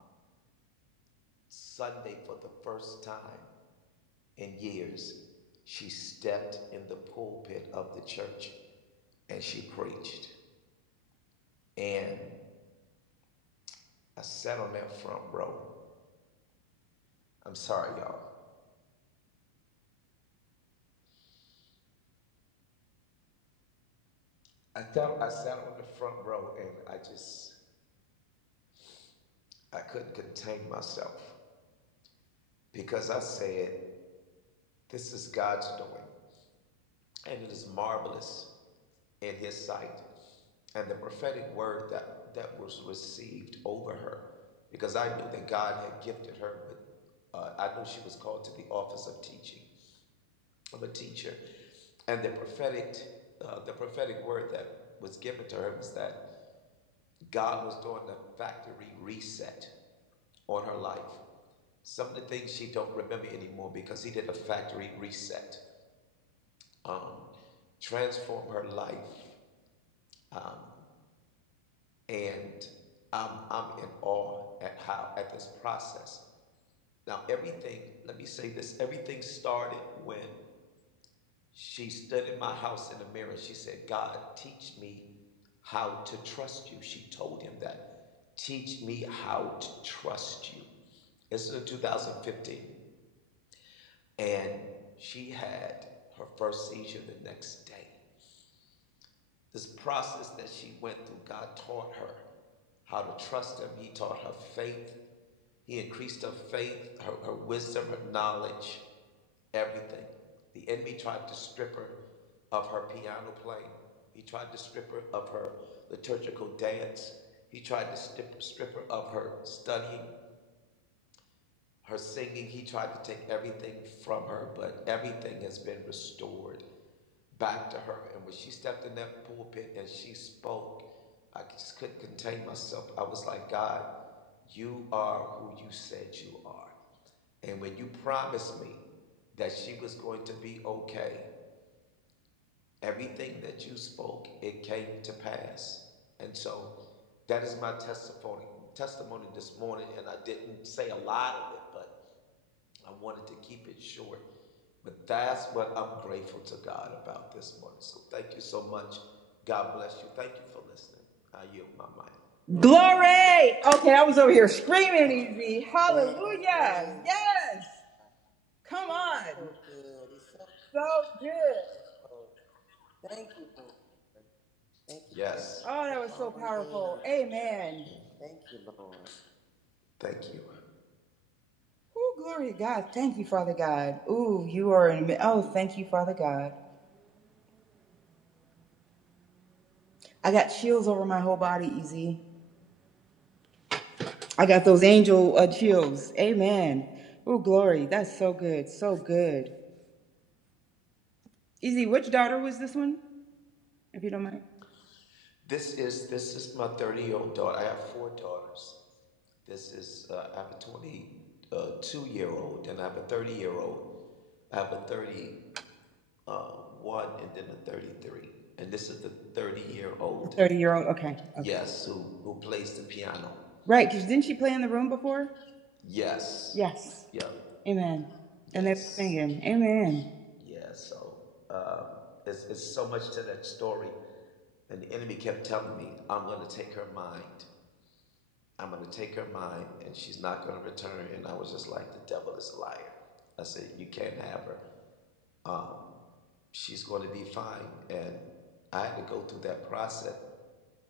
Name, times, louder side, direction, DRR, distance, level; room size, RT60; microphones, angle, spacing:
voice 1, 1.5-2.4 2.6-3.4 4.4-5.1 5.7-6.4 6.7-8.5 9.3-10.3 11.8-12.4 13.7-13.8 14.2-15.6 17.4-18.2 21.3-21.4 24.7-27.5 28.8-29.1 29.7-31.4 32.7-33.7 34.9-36.1 37.2-38.4 39.2-39.9 40.2-40.4 40.7-42.0 42.3-44.2 44.7-46.7 47.3-50.0 50.7-53.1 53.4-54.7 55.0-56.1 57.3-59.7 60.5-61.2 61.8-65.4 66.8-67.5 67.8-69.3 70.3-70.6 72.1-72.7 73.1-76.2 77.1-80.3 81.5-85.0 85.6-87.8 88.4-90.6 90.9-91.0 91.3-92.7 93.5-94.7 95.0-95.7 96.1-97.9 98.2-98.4 99.5-102.1 102.9-104.8 105.7-108.8 109.5-110.1 110.5-111.9 112.5-113.8 114.3-115.5 115.9-117.1 117.5-120.1 121.8-126.6 127.4-130.6 131.3-133.8 134.5-136.7 137.4-138.8 139.4-141.2 142.8-145.8 146.2-146.9 147.3-151.9 152.8-154.2 154.8-159.0 159.5-160.9 161.3-162.1 169.6-169.7 175.1-175.7 176.7-178.0 179.0-179.2 180.0-180.6 182.9-183.0 204.7-208.7 209.5-211.1 211.5-213.8 214.5-215.3 216.3-218.3 218.6-220.3 221.4-223.3 225.3-225.4 225.8-226.6 226.9-227.3 228.5-229.5 229.8-230.0 230.4-231.1 231.5-231.9 232.3-233.9 234.7-237.3 238.6-242.9 243.4-244.6 245.4-245.7 246.5-248.2 248.7-250.1, left 7 dB, 45° left, 7 dB, 1.6 m, -38 dB
voice 2, 162.5-167.5 168.7-169.3 170.7-171.6 175.7-177.8 182.0-186.5 190.2-192.2 193.7-199.4 201.6-203.0 203.9-204.4 220.4-221.4 223.7-225.3 226.6-226.7 227.7-228.0 228.5-230.0, right 6 dB, 20° right, 14 dB, 0.4 m, -24 dB
voice 3, 165.9-167.0 168.0-168.1 168.7-170.2 170.8-170.9 172.1-172.3 173.1-173.7 174.9-175.0 175.3-175.4 176.1-177.0 178.2-179.1, left 2 dB, 5° left, 9 dB, 0.9 m, -45 dB
20.0 x 10.5 x 4.3 m, 1.4 s
figure-of-eight pair, 90°, 0 cm